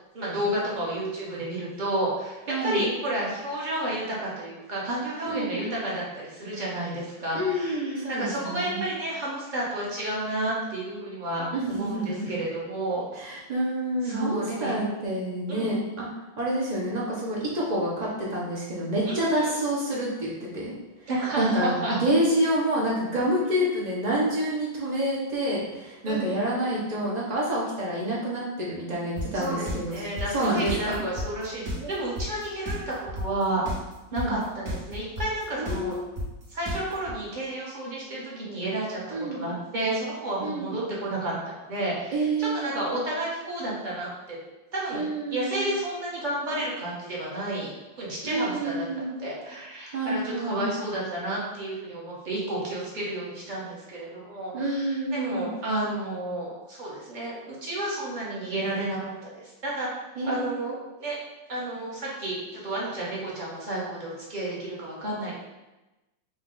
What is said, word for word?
ま、動画とかを YouTube で見ると、やっぱはい。りほら、表情が豊かというか、感情表現が豊かだったりするじゃないですうか。ーん、そうでなんかそこがやっぱすね。りね、ハムスターとは違うなっていう風には思うんですけれども。うーん、ハムそう、でもスターってうん。ね、あ、あれですよね、なんかすごい、いとこが飼ってたんですけど、めっちゃ脱うんうん。走するって言ってて。なんかゲージをもうなんかガムテープで何重に留めて、なんかやらうんうん。ないと、なんか朝起きたらいなくなってるみたいな言ってたんそうですけど、ですね、脱そうなんですか？走癖になるからそうらしいです。でもうちは逃げられたことはなかったですね。いっかいなんかその、最初の頃にケージを掃除してる時に逃げられちゃったことうん。があって、その子はもううん。戻ってこなかったので、ちょっとなんかええ。お互い不幸だったなって。多う分野ーん。生でそんなに頑張れる感じではない、特にちっちゃいハムスターだったのうん。で、かはいらちょっとかはい。わいそうだったなっていう風に思って、以降気をつけるようにしたんですけれども、うーん。でも、あの、そうですね、うちはそんなに逃げられなかったです。ただ、あえ。の、ね、あの、さっきちょっとワンちゃん、猫ちゃんは最後までお付き合いできるかわかんない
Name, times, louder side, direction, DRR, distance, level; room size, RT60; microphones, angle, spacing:
voice 1, 0.1-13.0 14.0-14.8 15.5-15.7 19.1-19.5 21.1-22.0 26.1-26.3 29.3-29.6 29.9-33.6 34.1-36.0 36.5-41.3 41.6-44.4 44.7-45.0 45.3-47.7 48.0-48.9 49.2-59.9 60.2-60.7 61.0-61.1 61.5-65.4, right 1 dB, 30° right, -6 dB, 1.0 m, -31 dB
voice 2, 2.5-2.9 5.2-5.6 7.3-8.8 11.5-12.3 13.2-16.1 16.4-20.7 21.0-21.1 21.4-30.0 30.3-31.1 34.1-34.4 35.6-36.2 39.1-39.4 40.4-40.7 42.1-42.9 44.9-45.7 48.2-49.2 49.9-50.7 54.5-55.5 60.2-60.6, right 1 dB, 70° right, -5 dB, 0.4 m, -28 dB
sound 1, 29.2-37.1, equal, 50° right, 1.4 m, -32 dB
5.5 x 2.3 x 3.7 m, 1.1 s
omnidirectional pair, 2.0 m